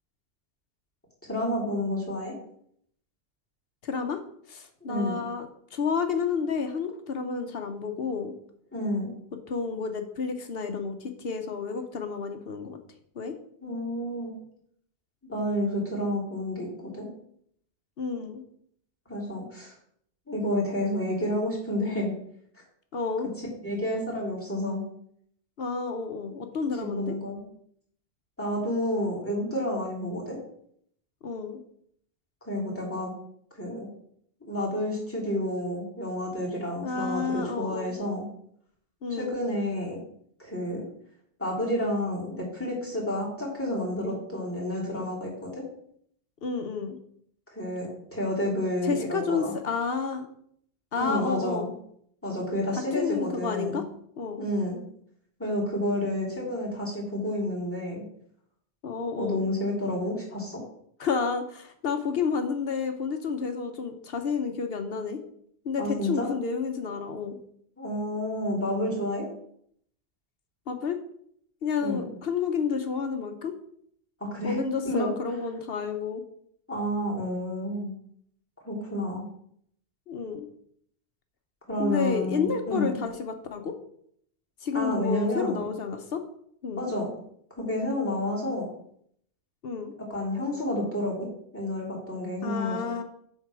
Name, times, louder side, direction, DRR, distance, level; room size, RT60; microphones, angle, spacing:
voice 1, 1.3-2.3 4.9-5.2 8.7-9.2 13.6-14.4 15.2-17.1 19.1-19.7 20.3-22.1 23.6-24.8 26.8-27.4 28.4-30.4 32.4-33.1 33.5-33.9 34.4-38.3 39.1-40.0 40.4-40.8 41.4-45.6 47.5-49.5 50.9-51.6 52.2-53.8 54.4-54.8 55.4-58.0 59.2-60.6 65.8-66.3 67.8-69.3 71.8-72.1 74.2-75.1 76.7-77.9 78.6-79.3 81.7-83.0 84.7-85.6 86.8-87.1 87.6-88.7 90.1-91.3 91.5-92.8, left 1 dB, 10° left, -6 dB, 2.9 m, -30 dB
voice 2, 3.8-4.2 4.5-8.3 9.5-12.8 13.1-13.3 18.0-18.4 22.9-23.3 25.6-27.1 31.2-31.6 36.8-38.0 39.0-39.4 46.4-47.0 48.8-50.3 50.9-51.7 52.7-53.8 54.2-54.4 58.8-59.5 61.0-65.2 65.6-67.4 70.7-71.0 71.6-73.5 74.4-76.2 80.1-80.5 81.8-83.7 84.6-86.2 86.6-86.8 89.6-89.9 92.4-93.0, left 5 dB, 65° left, 7 dB, 0.9 m, -30 dB
7.8 x 3.7 x 5.9 m, 0.67 s
omnidirectional pair, 1.1 m